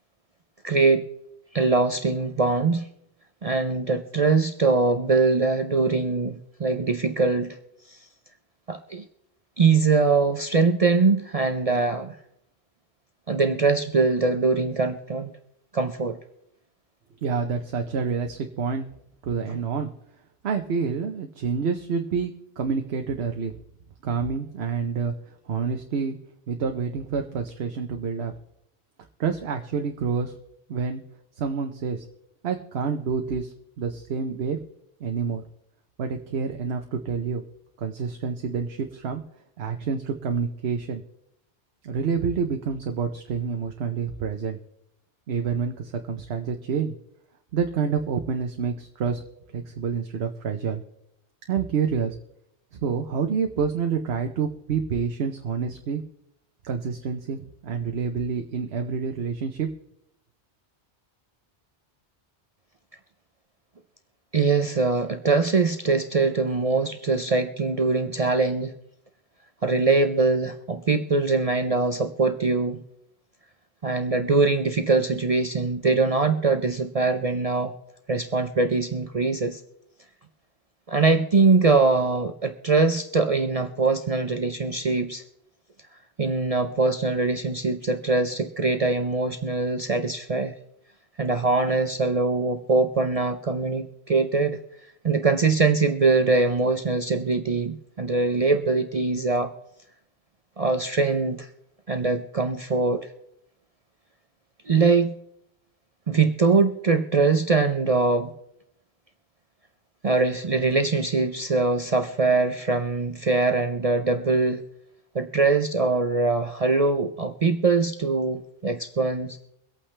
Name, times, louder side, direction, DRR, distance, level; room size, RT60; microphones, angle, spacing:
voice 1, 0.6-1.0 1.5-2.9 3.4-7.6 7.9-8.0 8.7-9.0 9.6-12.2 13.3-15.3 15.7-16.2 64.3-68.7 69.6-72.8 73.8-77.7 78.1-79.6 80.9-85.2 86.2-90.5 91.2-94.6 95.0-99.5 100.6-101.5 101.9-103.1 104.7-105.2 106.1-108.3 110.0-114.6 115.1-119.4, right 3 dB, 40° right, 7 dB, 0.6 m, -22 dB
voice 2, 17.2-18.9 19.2-19.9 20.4-23.5 24.0-25.1 25.5-26.2 26.5-28.3 29.2-30.3 30.7-31.0 31.4-32.1 32.4-34.6 35.0-35.4 36.0-37.4 37.8-39.2 39.6-41.0 41.8-44.6 45.3-46.9 47.5-49.2 49.5-50.8 51.5-52.1 52.8-56.0 56.6-59.7, right 6 dB, 70° right, 5 dB, 1.1 m, -28 dB
24.0 x 8.8 x 3.3 m, 0.78 s
omnidirectional pair, 1.1 m